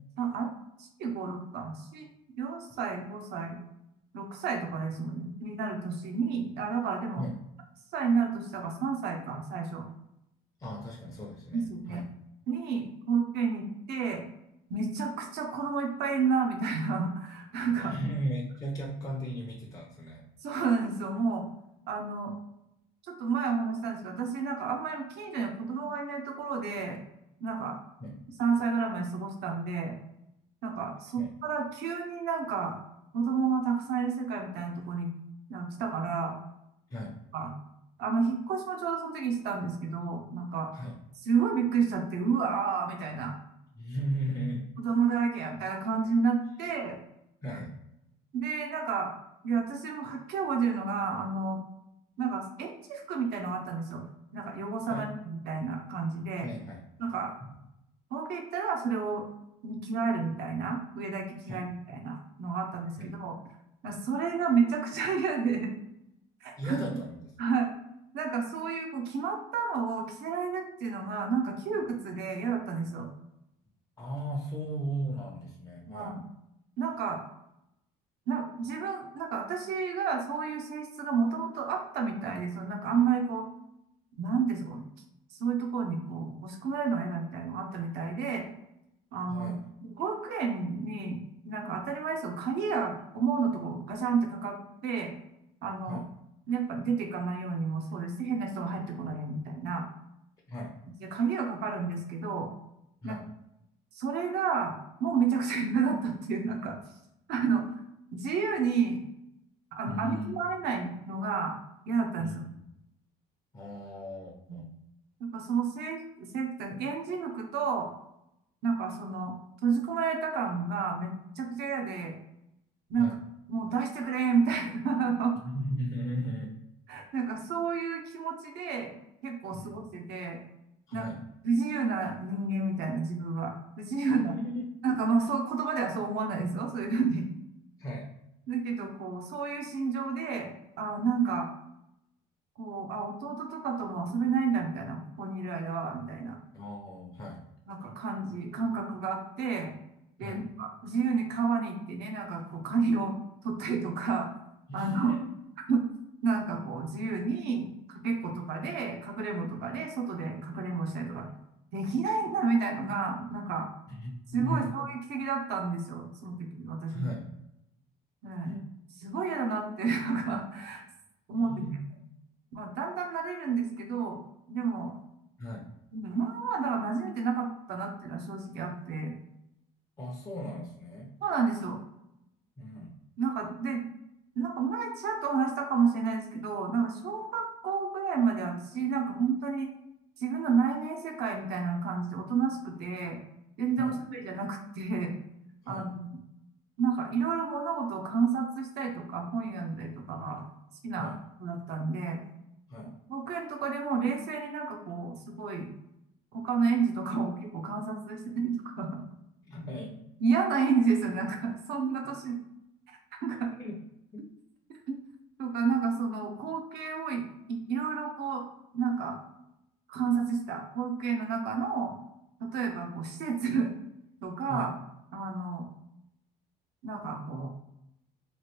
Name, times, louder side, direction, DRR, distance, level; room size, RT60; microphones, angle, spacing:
voice 1, 0.2-0.5 0.8-2.0 2.4-3.6 4.1-7.2 7.9-9.8 11.5-12.0 12.5-14.3 14.7-17.9 20.4-21.4 21.9-22.3 23.1-27.0 27.4-27.8 28.4-30.0 30.6-32.8 33.1-35.1 35.5-36.3 37.3-37.5 38.0-40.7 41.2-43.3 44.8-46.9 48.3-49.1 49.4-51.6 52.2-54.0 54.3-56.5 57.0-57.3 58.1-59.3 59.6-63.3 63.8-65.8 66.4-66.8 67.4-67.7 68.1-73.1 75.9-76.2 76.8-77.2 78.3-83.5 84.1-84.8 85.3-88.5 89.1-89.6 90.0-91.2 91.4-95.1 95.6-96.0 96.5-99.9 101.0-102.5 103.0-103.2 103.9-104.7 105.0-106.7 107.3-107.8 108.1-109.0 109.7-111.6 111.9-112.3 114.5-114.6 115.2-117.9 118.6-119.3 119.6-122.1 122.9-123.2 123.5-125.4 126.9-128.9 129.2-130.4 130.9-131.1 131.4-134.3 134.8-137.2 138.5-141.5 142.6-146.4 147.7-149.7 150.2-153.2 153.4-154.3 154.7-155.1 155.7-155.8 156.2-161.3 161.7-163.7 164.3-167.1 168.2-168.5 169.0-170.8 171.3-171.5 172.5-174.2 174.5-175.0 175.9-179.1 181.2-181.8 183.2-183.9 184.4-189.7 190.2-193.2 193.6-195.1 195.7-196.2 196.8-200.4 200.8-201.1 201.4-202.2 203.1-205.7 206.3-208.9 210.2-212.4 212.9-213.5 214.9-215.0 215.4-218.4 218.7-219.2 219.9-221.9 222.4-223.7 224.2-224.7 225.1-225.7 226.8-227.5, right 5 dB, 75° right, 3 dB, 0.6 m, -31 dB
voice 2, 10.6-12.1 17.8-20.2 28.0-28.2 31.2-31.3 36.9-37.2 40.7-41.0 43.8-44.7 46.6-46.7 47.4-47.7 54.9-55.1 56.4-56.8 61.5-61.7 63.0-63.1 66.6-67.3 74.0-76.1 89.3-89.6 95.9-96.1 100.5-100.7 103.0-103.2 109.9-110.3 112.2-112.6 113.5-114.7 123.0-123.2 125.5-126.5 129.5-129.7 130.9-131.2 134.1-134.6 137.8-138.1 146.5-147.4 150.2-150.5 154.7-155.3 163.9-164.7 166.9-167.3 168.4-168.6 171.3-171.8 175.4-175.7 180.0-181.1 182.6-182.9 193.8-194.0 195.6-195.9 201.0-201.2 202.7-202.9 209.5-209.9 213.6-213.8 214.1-214.3 224.5-224.7, equal, 20° left, -2 dB, 0.6 m, -36 dB
3.0 x 2.5 x 3.0 m, 0.81 s
cardioid pair, 110°, 17 cm